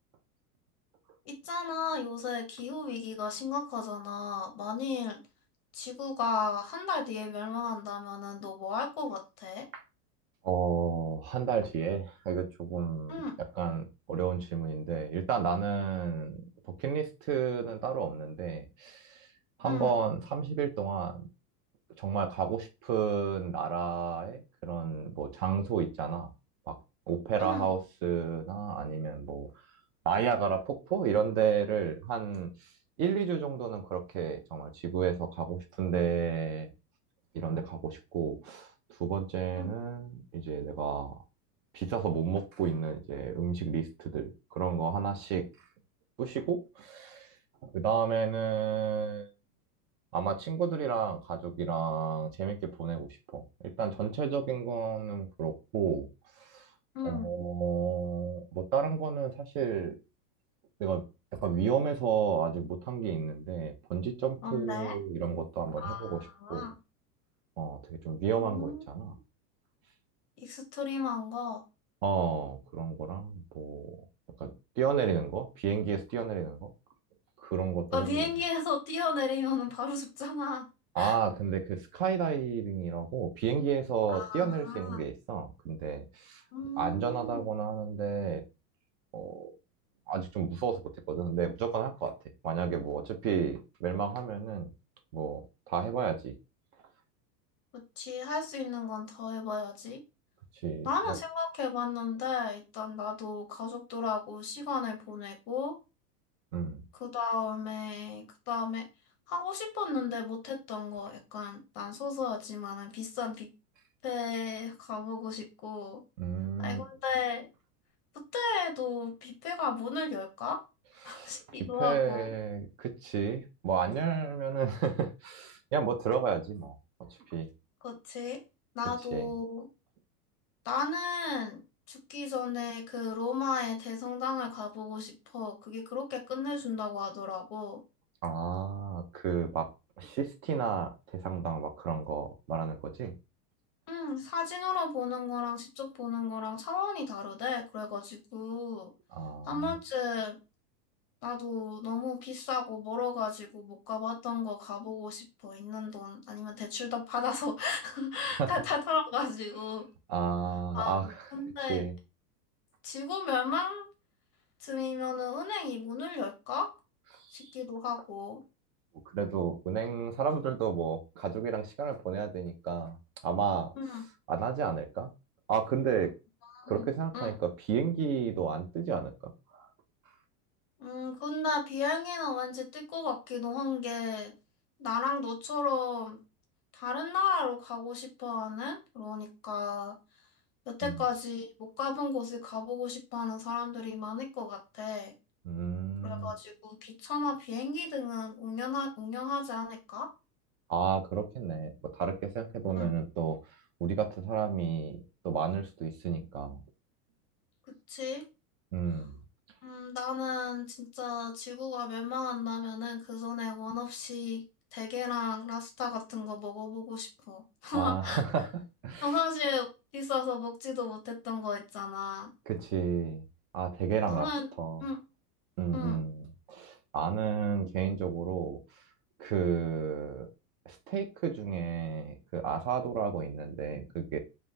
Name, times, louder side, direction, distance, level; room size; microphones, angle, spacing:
voice 1, 1.3-5.2 5.7-9.7 13.1-13.3 19.6-19.9 27.4-27.7 39.5-39.7 56.9-57.3 64.4-64.9 65.8-66.8 68.3-68.8 70.4-71.6 77.9-80.7 81.0-81.2 84.1-85.0 86.5-87.4 97.7-100.0 100.8-105.8 107.0-108.8 109.3-113.5 114.0-116.0 116.6-117.5 118.1-120.6 121.0-122.3 127.8-128.4 128.7-129.7 130.7-131.6 131.9-137.8 143.9-148.9 149.4-150.4 151.2-159.9 160.7-161.0 161.3-161.8 162.8-163.9 164.6-166.7 167.3-168.4 173.8-174.0 176.5-177.3 180.8-184.3 184.8-186.2 186.7-190.0 190.7-195.1 196.0-200.1 202.8-202.9 207.9-208.2 209.6-214.4 214.7-218.2 219.0-219.7 219.9-222.3 224.1-224.5 224.8-225.0 225.7-226.0, left 5 dB, 35° left, 0.5 m, -34 dB
voice 2, 10.4-13.2 13.6-19.3 19.6-21.3 22.0-26.3 26.7-26.8 27.1-29.5 30.1-32.5 33.0-36.7 37.3-41.2 41.7-45.5 46.2-47.3 47.6-49.3 50.1-53.4 53.8-56.1 56.4-56.7 57.0-60.0 60.8-61.0 61.3-66.7 67.6-69.1 72.0-74.0 74.4-76.7 77.4-78.2 80.9-86.4 86.8-88.4 89.1-89.5 90.1-90.8 91.1-92.1 92.4-94.7 95.1-96.4 100.6-101.2 106.5-106.8 116.2-116.8 121.0-127.5 129.1-129.3 138.2-139.7 140.0-143.1 149.1-149.7 158.4-158.5 160.1-161.3 161.7-161.9 167.1-167.5 169.1-173.0 173.2-173.7 174.3-175.1 175.5-176.1 176.7-179.7 190.8-191.0 195.4-196.3 200.7-203.4 203.8-206.6 208.7-209.2 217.7-218.5 218.8-219.1 222.5-223.2 223.5-224.3 224.6-224.8 225.6-228.6 229.2-230.3 230.7-234.2, right 7 dB, 55° right, 0.6 m, -32 dB
3.0 x 2.1 x 2.5 m
supercardioid pair, 140°, 49 cm